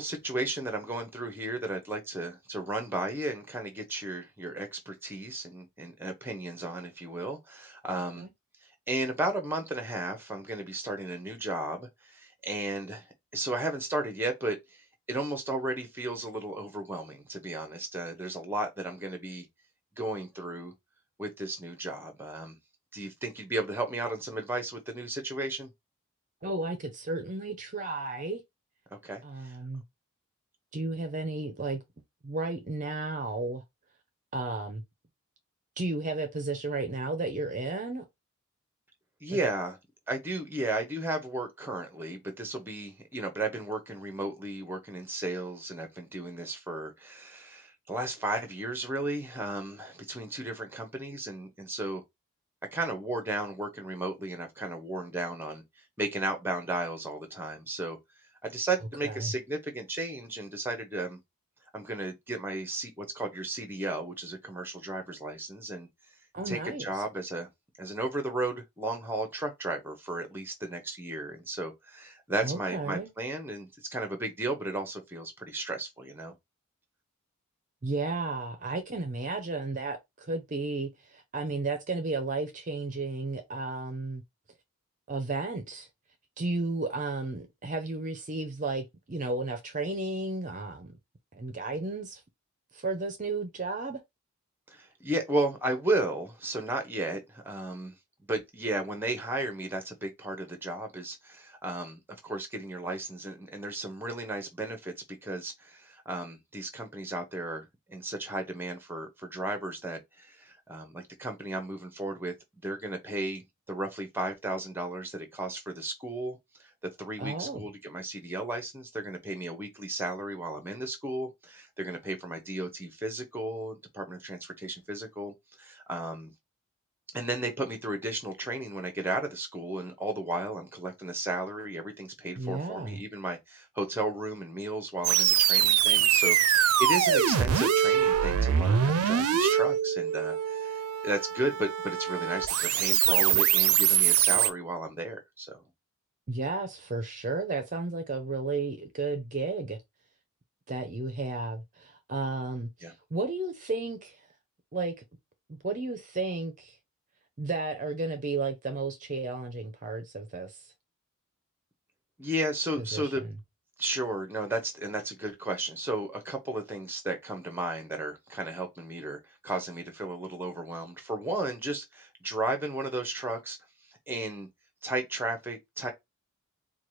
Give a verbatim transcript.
situation that I'm going through here that I'd like to to run by you and kind of get your your expertise and, and opinions on, if you will. Um, Okay. in about a month and a half, I'm going to be starting a new job, and so I haven't started yet, but it almost already feels a little overwhelming, to be honest. Uh, there's a lot that I'm going to be going through with this new job. Um, do you think you'd be able to help me out on some advice with the new situation? Oh, I could certainly try. Okay. Um, do you have any, like, right now, um, do you have a position right now that you're in? Like a Yeah, I do. Yeah, I do have work currently, but this will be, you know, but I've been working remotely, working in sales, and I've been doing this for the last five years, really, um, between two different companies, and and so I kind of wore down working remotely, and I've kind of worn down on making outbound dials all the time. So I decided to make a Okay. significant change and decided um, I'm going to get my C, what's called your C D L, which is a commercial driver's license, and Oh, take a nice. job as a as an over the road long haul truck driver for at least the next year. And so that's my my Okay. plan, and it's kind of a big deal, but it also feels pretty stressful, you know. Yeah, I can imagine that could be, I mean, that's gonna be a life-changing, um, event. Do you, um have you received, like, you know, enough training, um, and guidance for this new job? Yeah, well, I will. So not yet. Um, but yeah, when they hire me, that's a big part of the job is, um, of course, getting your license. And, and there's some really nice benefits because um, these companies out there are in such high demand for for drivers that, um, like the company I'm moving forward with, they're going to pay the roughly five thousand dollars that it costs for the school, the three week Oh, school to get my C D L license. They're going to pay me a weekly salary while I'm in the school. They're going to pay for my D O T physical, Department of Transportation physical. Um, and then they put me through additional training when I get out of the school, and all the while I'm collecting a salary. Everything's paid for for me, yeah. even my hotel room and meals while I'm in the training thing. So it is an extensive training thing to learn how to drive these trucks, and uh, that's good. But but it's really nice that they're paying for all of it and giving me a salary while I'm there. So Yes, for sure. That sounds like a really good gig that you have. Um, yeah. what do you think, like, what do you think that are gonna be, like, the most challenging parts of this Yeah, so so the position? sure, no, that's and that's a good question. So a couple of things that come to mind that are kind of helping me or causing me to feel a little overwhelmed. For one, just driving one of those trucks in tight traffic, tight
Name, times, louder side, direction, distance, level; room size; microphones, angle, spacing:
voice 1, 0.0-8.3 8.9-19.5 20.0-20.7 21.2-22.6 22.9-25.7 28.9-29.6 39.2-39.8 40.1-52.0 52.7-55.6 56.0-58.0 58.4-61.2 61.7-65.9 66.4-67.5 67.8-76.3 94.7-97.9 98.3-116.7 117.0-126.3 127.1-145.5 152.8-152.9 162.2-163.3 163.8-173.6 174.1-174.5 174.8-175.9, right 2 dB, 10° right, 0.8 m, -34 dB
voice 2, 7.9-8.3 26.4-28.4 29.2-29.8 30.7-31.8 32.2-33.6 34.3-34.8 35.8-38.0 59.0-59.3 66.3-67.0 72.4-73.1 77.8-84.2 85.1-85.9 86.4-91.0 91.3-92.2 92.7-94.0 117.2-117.6 132.4-133.0 146.3-149.8 150.7-154.2 154.7-154.9 155.5-156.8 157.4-160.7 162.9-163.3, right 3 dB, 35° right, 0.6 m, -33 dB
sound 1, 135.0-144.5, right 10 dB, 90° right, 0.4 m, -24 dB
4.5 x 2.3 x 3.1 m
head